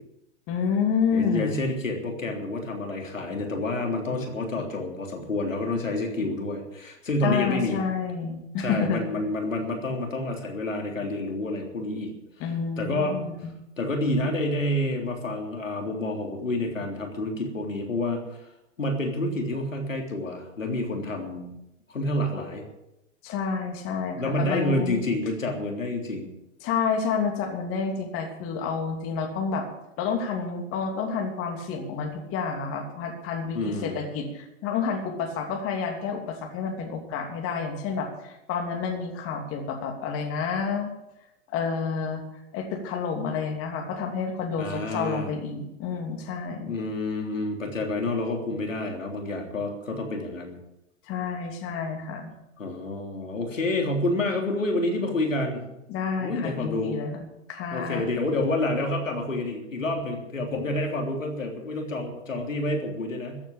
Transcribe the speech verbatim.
อือย่างเช่นมเขียนโปรแกรมหรือว่าทำอะไรขายเนี่ยแต่ว่ามันต้องเฉพาะเจาะจงพอสมควรแล้วก็ต้องใช้สกิลด้วยซึ่งตออ่านนี้ยังไม่มีใช่ ใช่มันมันมันมันมันต้องมันต้องอาศัยเวลาในการเรียนรู้อะไรพวกนี้อีกอืแต่ก็มแต่ก็ดีนะได้ได้มาฟังอ่ามุมมองของคุณอุ้ยในการทำธุรกิจพวกนี้เพราะว่ามันเป็นธุรกิจที่ค่อนข้างใกล้ตัวและมีคนทำค่อนข้างหลากหลายใช่ใช่แล้วมันได้ค่ะแต่ตอนนี้ เงินจริงๆมันจับเงินได้จริงใช่ใช่มันจับมันได้จริงแต่คือเอาจริงเราต้องแบบเราต้องทันต้องต้องทันความเสี่ยงของมันทุกอย่างอะค่ะทันทันวิกฤตๆอืมเศรษฐกิจต้องทันอุปสรรคก็พยายามแก้อุปสรรคให้มันเป็นโอกาสให้ได้อย่างเช่นแบบตอนนั้นมันมีข่าวเกี่ยวกับแบบอะไรนะเอ่อไอ้ตึกถล่มอะไรอย่างเงี้ยค่ะก็ทำให้คอนโดอ่ซบเซาลงไปาอีกอืมใช่อืมอืมปัจจัยภายนอกเราก็คุมไม่ได้นะบางอย่างก็ก็ต้องเป็นอย่างนั้น ใช่ใช่ค่ะอ๋อโอเคขอบคุณมากครับคุณอุ้ยวันนี้ที่มาคุยกันได้อุ้ยค่ะยินได้ความรู้ดีเลยค่ะค่โอเคเดี๋ยวะ เดี๋ยววันหลังเราครับกลับมาคุยกันอีกอีกรอบหนึ่งเดี๋ยวผมจะได้ความรู้เพิ่มเติมคุณอุ้ยต้องจองจองที่ไว้ให้ผมคุยด้วยนะ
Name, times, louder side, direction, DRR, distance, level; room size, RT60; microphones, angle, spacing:
voice 1, 0.5-1.6 7.2-9.0 12.4-13.5 23.2-25.0 26.6-29.7 30.0-40.9 41.5-42.3 42.5-46.8 51.1-52.3 55.9-58.1, left 6 dB, 35° left, 3 dB, 3.0 m, -29 dB
voice 2, 1.1-7.8 8.6-12.1 12.8-13.2 13.8-18.4 18.8-21.5 21.9-22.6 24.2-26.3 33.5-34.0 44.6-45.3 46.6-50.6 52.6-55.6 56.2-57.0 57.7-63.4, left 2 dB, 90° left, 1 dB, 3.5 m, -28 dB
14.5 x 9.0 x 8.7 m, 0.90 s
hypercardioid pair, 110°, 38 cm